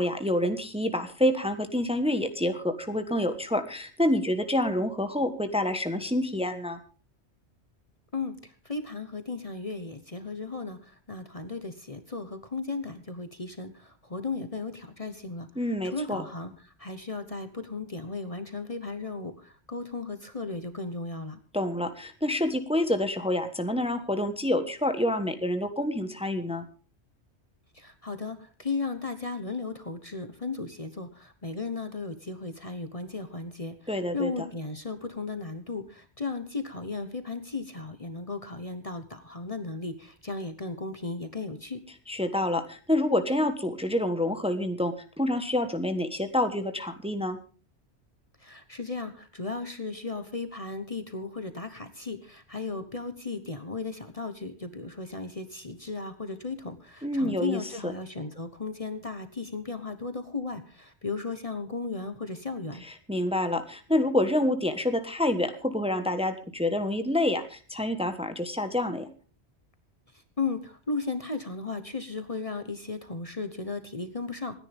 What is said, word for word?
呀，有人提议把飞盘和定向越野结合，说会更有趣儿。那你觉得这样融合后会带来什么新体验呢？嗯，飞盘和定向越野结合之后呢，那团队的协作和空间感就会提升，活动也更有挑战性了。嗯，没除了导错。航，还需要在不同点位完成飞盘任务，沟通和策略就更重要了。懂了。那设计规则的时候呀，怎么能让活动既有趣儿，又让每个人都公平参与呢？好的，可以让大家轮流投掷，分组协作，每个人呢都有机会参与关键环节。对的，任务对的。点设不同的难度，这样既考验飞盘技巧，也能够考验到导航的能力，这样也更公平，也更有趣。学到了。那如果真要组织这种融合运动，通常需要准备哪些道具和场地呢？是这样，主要是需要飞盘、地图或者打卡器，还有标记点位的小道具，就比如说像一些旗帜啊或者锥桶。嗯，有场地呢，最好意思。要选择空间大、地形变化多的户外，比如说像公园或者校园。明白了。那如果任务点设得太远，会不会让大家觉得容易累呀？参与感反而就下降了呀？嗯，路线太长的话，确实是会让一些同事觉得体力跟不上。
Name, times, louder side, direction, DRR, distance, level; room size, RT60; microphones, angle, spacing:
voice 1, 0.0-6.8 15.6-16.2 21.5-26.7 33.9-34.5 42.1-47.4 57.0-57.9 62.8-69.1, left 1 dB, 5° right, 8 dB, 1.2 m, -27 dB
voice 2, 8.1-15.5 15.8-16.5 16.8-21.4 27.7-41.8 48.4-62.8 70.4-74.6, left 3 dB, 35° left, 9 dB, 1.2 m, -35 dB
26.5 x 10.0 x 3.5 m, 0.38 s
omnidirectional pair, 1.1 m